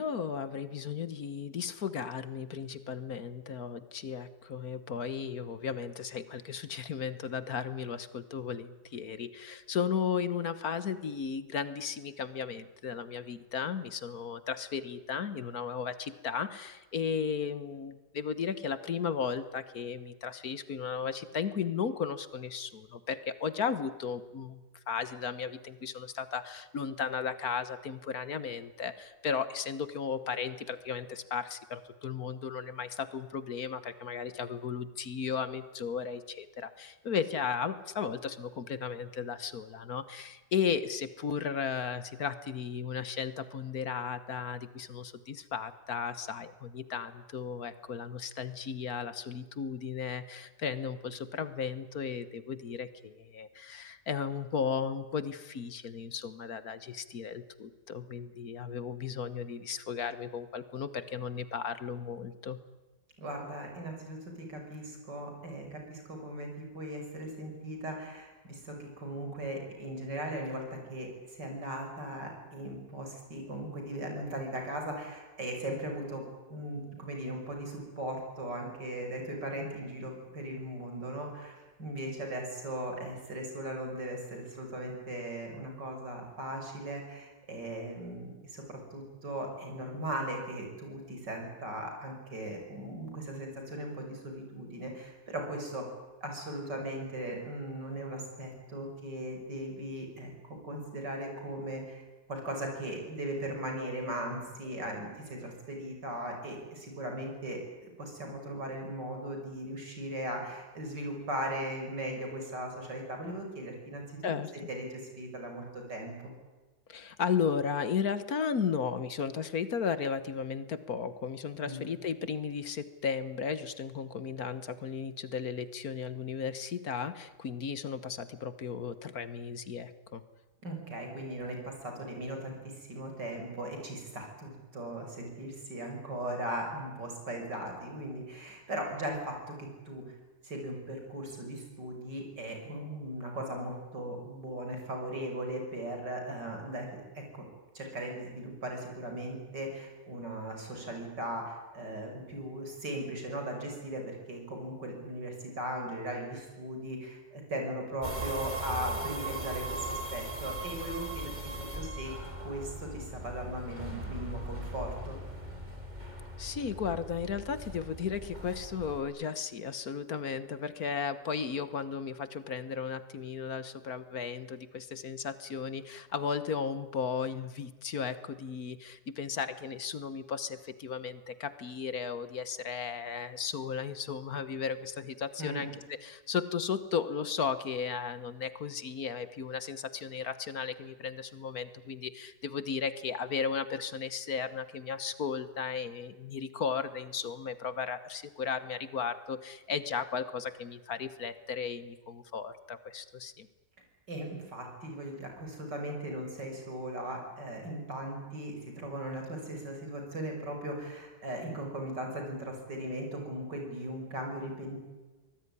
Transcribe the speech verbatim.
Io avrei bisogno di di sfogarmi principalmente oggi, ecco, e poi ovviamente se hai qualche suggerimento da darmi lo ascolto volentieri. Sono in una fase di grandissimi cambiamenti nella mia vita, mi sono trasferita in una nuova città, ehm, devo dire che è la prima volta che mi trasferisco in una nuova città in cui non conosco nessuno, perché ho già avuto, mhmm, fasi della mia vita in cui sono stata lontana da casa temporaneamente, però essendo che ho parenti praticamente sparsi per tutto il mondo non è mai stato un problema perché magari c'avevo lo zio a mezz'ora, eccetera. Invece a stavolta sono completamente da sola, no, e seppur eh, si tratti di una scelta ponderata di cui sono soddisfatta, sai, ogni tanto, ecco, la nostalgia, la solitudine prende un po' il sopravvento e devo dire che è un po' un po' difficile insomma da da gestire il tutto, quindi avevo bisogno di di sfogarmi con qualcuno perché non ne parlo molto. Guarda, innanzitutto ti capisco e capisco come ti puoi essere sentita, visto che comunque in generale ogni volta che sei andata in posti comunque di lontani da casa hai sempre avuto, mhmm, come dire, un po' di supporto anche dai tuoi parenti in giro per il mondo, no, invece adesso essere sola non deve essere assolutamente una cosa facile, ehm, e soprattutto è normale che tu ti senta anche, mhmm, questa sensazione un po' di solitudine, però questo assolutamente, mhmm, non è un aspetto che devi, ecco, considerare come qualcosa che deve permanere, ma anzi, ehm, ti sei trasferita e sicuramente possiamo trovare il modo di riuscire a sviluppare meglio questa socialità. Volevo chiederti innanzitutto se Certo. ti eri trasferita da molto tempo. Allora, in realtà no, mi sono trasferita da relativamente poco. Mi son Mh. trasferita ai primi di settembre, giusto in concomitanza con l'inizio delle lezioni all'università, quindi sono passati proprio tre mesi, ecco. Okay, quindi non è passato nemmeno tantissimo tempo e ci sta tutto sentirsi ancora un po' spaesati, quindi però già il fatto che tu segui un percorso di studi è una cosa molto buona e favorevole per, ehm, dare ecco, cercare di sviluppare sicuramente una socialità, ehm, più semplice, no, da gestire perché comunque l'università, in generale gli studi ehm, tendono proprio a privilegiare questo aspetto e volevo chiederti proprio se questo ti stava dando almeno un minimo conforto. Sì, guarda, in realtà ti devo dire che questo già sì, assolutamente, perché poi io quando mi faccio prendere un attimino dal sopravvento di queste sensazioni, a volte ho un po' il vizio, ecco, di, di pensare che nessuno mi possa effettivamente capire o di essere sola, insomma, a vivere questa situazione, anche Mh. se sotto sotto lo so che eh, non è così, è più una sensazione irrazionale che mi prende sul momento, quindi devo dire che avere una persona esterna che mi ascolta e mi ricorda insomma e prova a rassicurarmi a riguardo è già qualcosa che mi fa riflettere e mi conforta, questo sì. E infatti voglio dire, assolutamente non sei sola, ehm, in tanti si trovano nella tua stessa situazione proprio, ehm, in concomitanza di un trasferimento o comunque di un cambio repentino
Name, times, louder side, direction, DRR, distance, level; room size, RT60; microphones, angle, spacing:
voice 1, 0.0-62.6 114.2-114.5 116.9-130.2 166.4-203.5, left 6 dB, 60° left, 14 dB, 1.6 m, -35 dB
voice 2, 63.2-95.9 96.2-114.2 114.7-116.3 121.6-121.9 130.6-140.1 140.4-147.5 147.7-162.1 162.4-165.2 185.4-185.7 204.1-214.8, right 1 dB, 85° right, 3 dB, 6.4 m, -38 dB
sound 1, 158.0-169.0, right 1 dB, 25° right, 3.7 m, -39 dB
25.0 x 18.5 x 9.8 m, 1.2 s
omnidirectional pair, 1.8 m